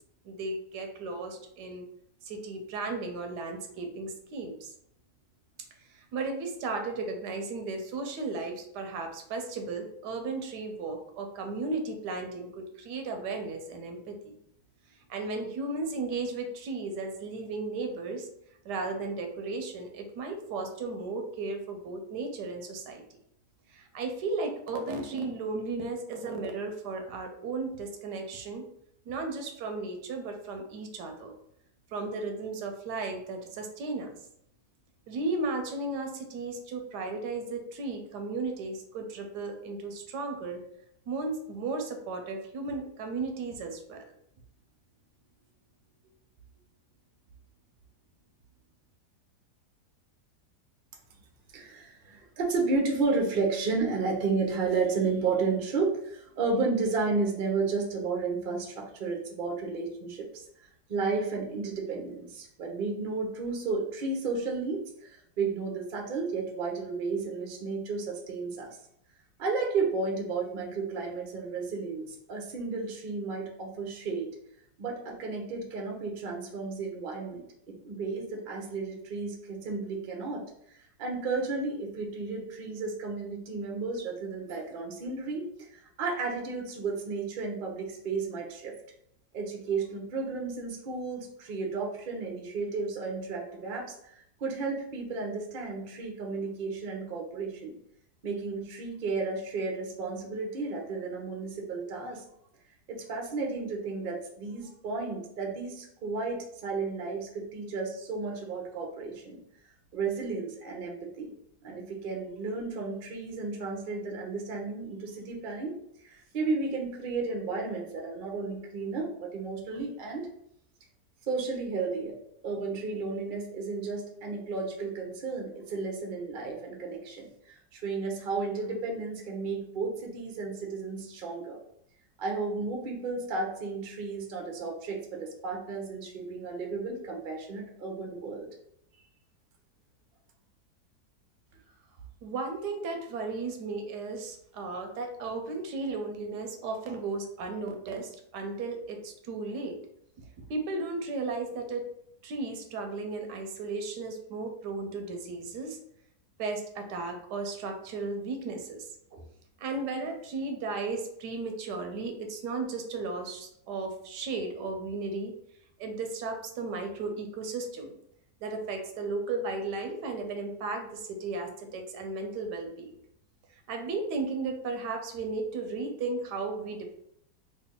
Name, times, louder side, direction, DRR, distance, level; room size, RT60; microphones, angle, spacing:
voice 1, 0.2-1.8 2.2-4.7 5.9-14.4 15.1-18.3 18.6-23.0 23.7-28.6 29.1-31.3 31.9-34.1 35.1-40.6 41.1-44.0 142.2-149.8 150.5-151.8 152.2-155.8 156.4-159.2 159.6-165.3 165.8-167.9 168.4-173.0 173.7-176.9, right 3 dB, 85° right, 4 dB, 1.2 m, -35 dB
voice 2, 51.5-60.5 60.9-68.8 69.4-74.3 74.8-80.4 80.7-88.7 89.3-97.8 98.2-102.2 102.9-109.4 109.9-111.3 111.6-115.8 116.0-120.3 121.2-122.2 122.4-131.6 132.2-138.5, right 4 dB, 55° right, 1 dB, 0.6 m, -33 dB
3.2 x 2.5 x 3.6 m, 0.72 s
omnidirectional pair, 1.8 m